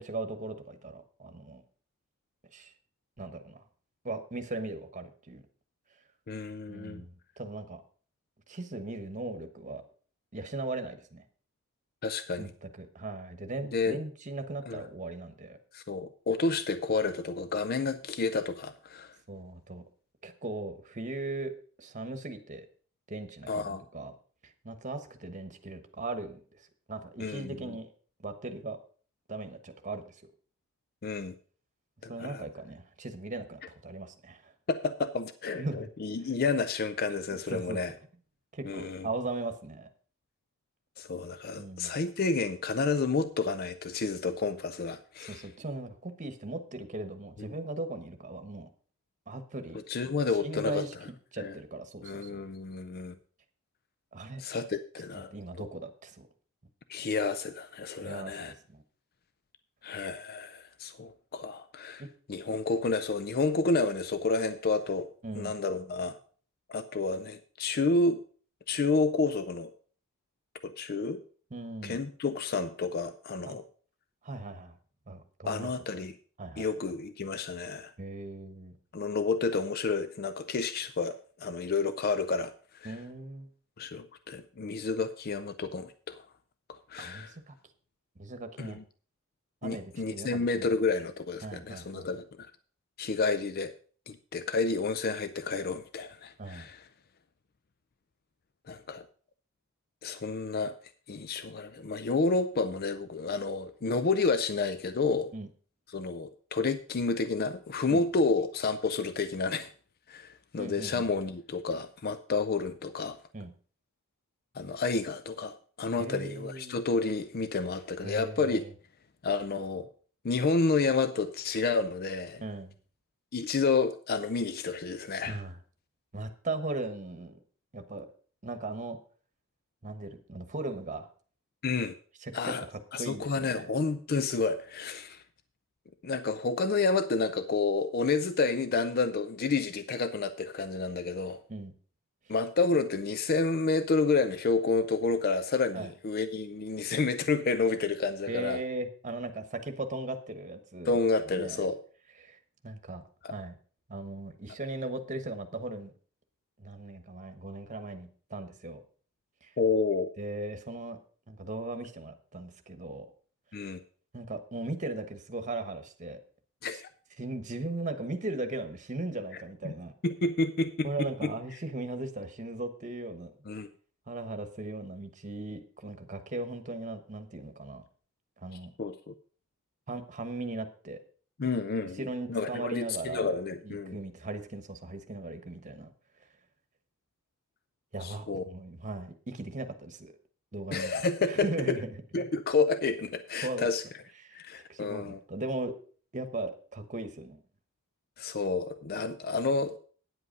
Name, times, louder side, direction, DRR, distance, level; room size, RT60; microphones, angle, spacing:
voice 1, 0.0-1.6 2.5-2.7 3.2-3.6 4.0-5.4 6.7-7.8 8.5-9.8 10.3-11.2 12.4-15.6 19.3-19.8 20.2-21.5 21.8-22.6 23.1-24.1 24.6-26.4 26.9-27.9 28.2-28.8 29.3-30.2 32.1-34.5 35.6-35.9 37.5-37.8 38.5-39.9 41.5-42.0 45.2-48.7 49.3-49.8 50.3-50.9 51.3-52.4 54.1-54.4 55.3-56.3 57.0-57.1 58.0-58.8 62.0-62.1 65.2-65.5 71.5-72.0 73.4-73.6 74.2-74.8 75.1-76.0 76.4-76.7 78.0-78.7 82.8-83.5 87.0-87.5 88.2-88.8 89.6-90.7 91.4-92.1 96.4-96.7 105.3-105.5 107.9-108.1 110.6-111.0 113.3-113.5 116.0-116.8 118.0-118.7 122.4-122.7 125.2-125.6 126.1-127.4 127.7-128.1 128.4-129.0 129.8-131.1 132.2-133.7 141.5-141.7 142.3-142.4 145.7-145.9 148.3-151.0 151.3-151.6 152.2-152.4 152.6-153.0 153.3-153.5 153.9-155.9 156.6-158.8 159.4-159.5 160.2-161.0 161.3-163.1 164.1-166.2 166.7-166.8 167.2-169.9 170.8-173.3 174.1-177.8 178.4-178.7 179.9-181.0 181.9-183.3 183.6-185.9 187.9-190.1 190.5-190.9 191.3-191.9 193.4-193.7 194.3-194.4 194.7-195.7 196.1-197.4, right 2 dB, 35° right, 7 dB, 1.2 m, -38 dB
voice 2, 6.3-7.0 12.0-12.5 13.7-14.0 14.7-14.8 15.7-19.2 23.5-23.8 27.2-27.6 31.0-31.3 32.0-32.4 34.7-37.9 38.6-39.1 41.0-45.5 49.9-50.8 51.4-51.5 52.0-53.2 54.4-55.7 56.9-58.5 59.8-62.0 62.3-65.1 65.4-66.2 66.7-68.2 68.7-69.7 70.6-71.2 71.8-73.6 75.5-76.1 76.6-77.9 78.9-83.0 83.8-86.2 86.7-87.3 88.6-88.8 89.6-92.2 93.0-93.7 94.1-96.9 98.7-99.0 100.0-100.7 101.1-105.3 105.9-109.7 110.1-113.2 114.5-118.6 119.2-119.9 120.2-122.4 123.3-125.4 131.6-131.9 132.3-132.6 132.9-135.2 136.0-141.4 142.3-148.6 150.8-151.8 153.2-153.3 159.6-160.1 163.5-163.8 166.6-166.9 169.6-169.7 170.0-171.3 173.5-173.7 178.8-179.1 181.4-184.0 188.0-188.4 190.7-191.8 192.1-193.8 194.3-195.2 198.2-199.8, left 4 dB, 45° left, 11 dB, 0.5 m, -30 dB
9.6 x 7.9 x 5.3 m, 0.42 s
head